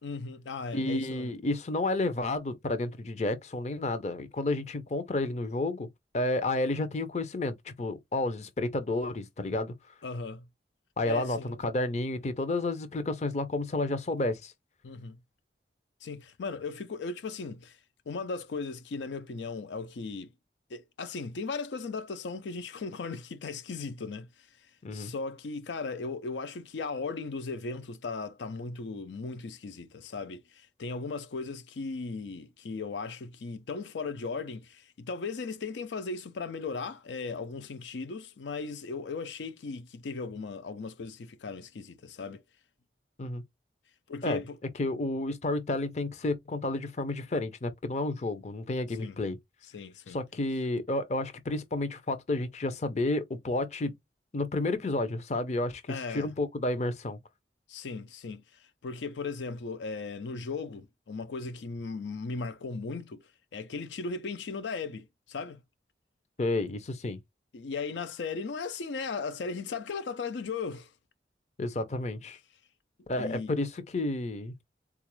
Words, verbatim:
Uhum. Ah, é, é isso mesmo. E isso não é levado para dentro de Jackson nem nada. E quando a gente encontra ele no jogo, é, a Ellie já tem o conhecimento, tipo, ó, os espreitadores, tá ligado? Aham. Aí ela É, anota no sim. caderninho e tem todas as explicações lá como se ela já soubesse. Uhum. Sim. Mano, eu fico. Eu, tipo assim, uma das coisas que, na minha opinião, é o que. é, Assim, tem várias coisas na adaptação que a gente concorda que tá esquisito, né? Uhum. Só que, cara, eu, eu acho que a ordem dos eventos tá, tá muito, muito esquisita, sabe? Tem algumas coisas que, que eu acho que estão fora de ordem, e talvez eles tentem fazer isso pra melhorar é, alguns sentidos, mas eu, eu achei que, que teve alguma, algumas coisas que ficaram esquisitas, sabe? Uhum. Porque, É, pô, é que o storytelling tem que ser contado de forma diferente, né? Porque não é um jogo, não tem a sim, gameplay. sim, Só sim. que eu, eu acho que principalmente o fato da gente já saber o plot no primeiro episódio, sabe? Eu acho que isso tira um É. pouco da imersão. Sim, sim. Porque, por exemplo, é, no jogo, uma coisa que m- me marcou muito é aquele tiro repentino da Abby, sabe? Sei, isso sim, E aí na série não é assim, né? A a série a gente sabe que ela tá atrás do Joel. exatamente. É, é por E. isso que,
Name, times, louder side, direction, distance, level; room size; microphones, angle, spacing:
voice 1, 0.0-1.3 10.0-10.4 11.1-11.6 14.8-15.2 16.0-17.8 18.1-20.3 20.7-24.3 24.9-42.4 44.1-44.6 49.0-49.2 49.7-50.2 55.9-56.3 57.7-58.4 58.8-65.6 67.5-70.9 73.2-73.5, left 4 dB, 85° left, 0.5 m, -37 dB
voice 2, 0.7-5.9 6.1-9.7 11.0-14.5 24.8-25.1 43.2-43.4 44.2-44.4 44.8-49.4 50.1-53.9 54.3-57.2 66.4-67.2 71.6-72.4 73.1-74.5, left 2 dB, 40° left, 0.5 m, -31 dB
3.9 x 2.4 x 3.0 m
head